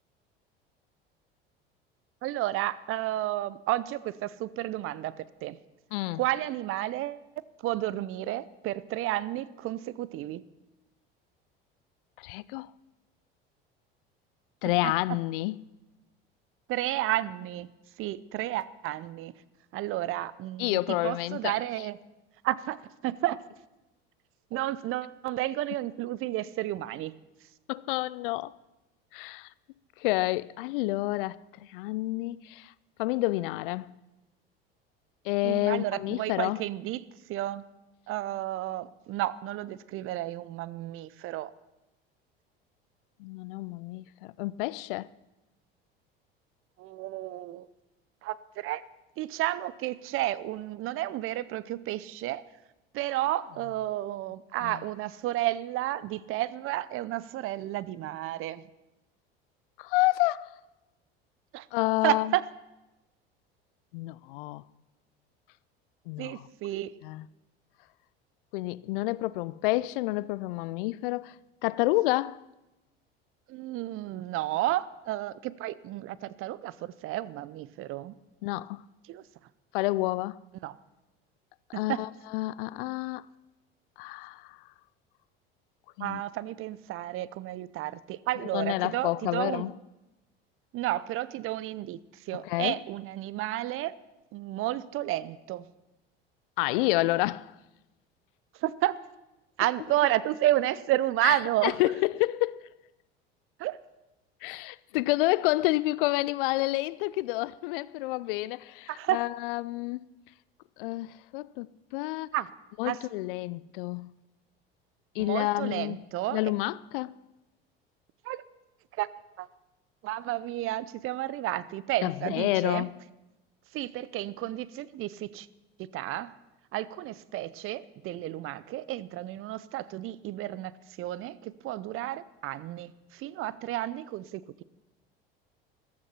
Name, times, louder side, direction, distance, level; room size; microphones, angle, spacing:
voice 1, 2.2-5.6 6.1-7.2 7.6-10.4 14.8-14.9 16.7-17.7 18.0-19.3 19.7-22.0 22.4-23.4 24.5-27.1 35.4-37.0 37.3-37.6 38.1-41.5 46.8-47.7 48.2-48.8 49.2-52.4 52.9-58.6 61.5-61.7 62.0-62.4 66.2-66.9 73.5-78.1 79.1-79.2 80.6-80.8 81.7-82.0 86.0-89.7 90.7-93.9 94.3-95.7 98.6-98.9 99.6-101.7 103.6-103.8 108.9-109.2 112.3-112.5 112.8-113.0 115.2-116.4 118.2-118.4 119.0-119.1 119.4-119.5 120.0-122.9 123.7-125.5 125.8-126.3 126.7-134.6, right 15 dB, 45° right, 0.7 m, -31 dB
voice 2, 12.2-12.7 14.6-15.6 20.6-21.5 27.7-28.5 29.1-29.5 30.0-32.7 33.0-33.9 35.2-36.6 43.2-45.1 54.6-54.8 59.8-60.6 61.7-62.3 63.9-64.6 66.1-66.5 67.0-67.2 68.5-71.3 71.6-72.4 78.4-78.8 79.7-80.4 81.7-83.2 84.0-84.6 86.0-86.2 88.5-89.7 92.3-92.8 96.6-97.5 101.2-102.6 104.4-110.1 110.8-112.3 112.8-114.1 115.1-116.1 116.3-117.1 122.0-123.0, left 19 dB, 60° left, 0.5 m, -29 dB
14.5 x 13.0 x 5.8 m
hypercardioid pair, 70°, 30 cm